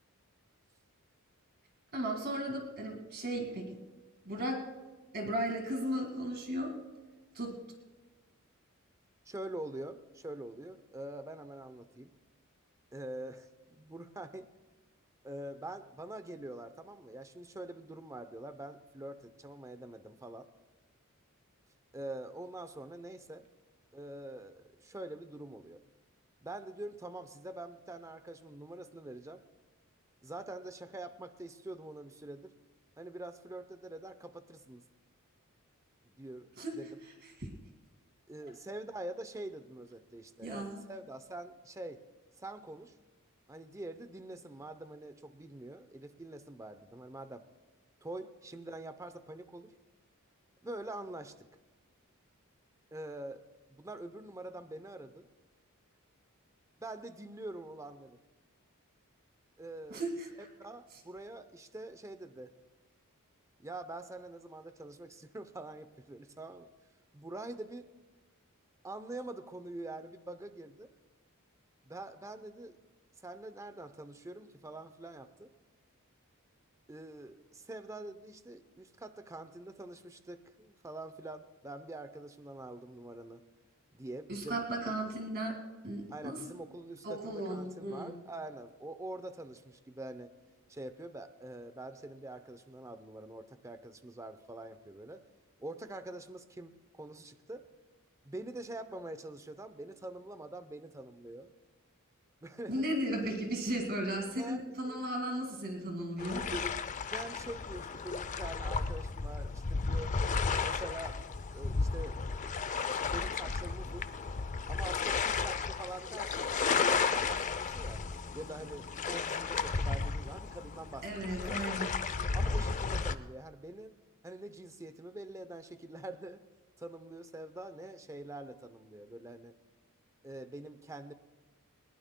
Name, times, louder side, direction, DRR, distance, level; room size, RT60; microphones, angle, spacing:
voice 1, 1.9-3.7 4.3-4.6 5.1-6.7 7.3-7.5 36.6-36.7 37.4-37.5 40.4-40.8 59.9-60.3 84.3-85.6 85.8-86.4 87.0-88.2 102.7-106.6 121.0-122.0, right 1 dB, 45° right, 3 dB, 2.1 m, -35 dB
voice 2, 9.3-12.1 12.9-14.5 15.2-20.5 21.9-23.4 23.9-25.8 26.4-29.4 30.2-32.5 33.0-34.8 36.2-37.0 38.3-42.0 42.4-42.9 43.5-47.4 48.0-49.7 50.6-51.3 52.9-53.4 53.7-55.3 56.8-58.2 59.6-60.1 60.6-62.5 63.6-66.7 67.1-67.9 68.8-70.9 71.8-72.8 73.2-75.5 76.9-83.4 83.9-84.6 86.1-90.3 90.7-95.2 95.6-97.6 98.2-101.5 102.4-102.9 104.3-105.1 107.1-110.1 110.6-111.2 111.5-112.2 112.9-114.1 114.7-118.0 118.3-121.9 122.3-123.9 124.2-126.4 126.8-129.5 130.2-131.1, right 1 dB, 15° right, 10 dB, 0.6 m, -45 dB
sound 1, 106.2-123.2, left 4 dB, 35° left, 0.5 m, -34 dB
20.5 x 19.5 x 2.2 m, 1.3 s
head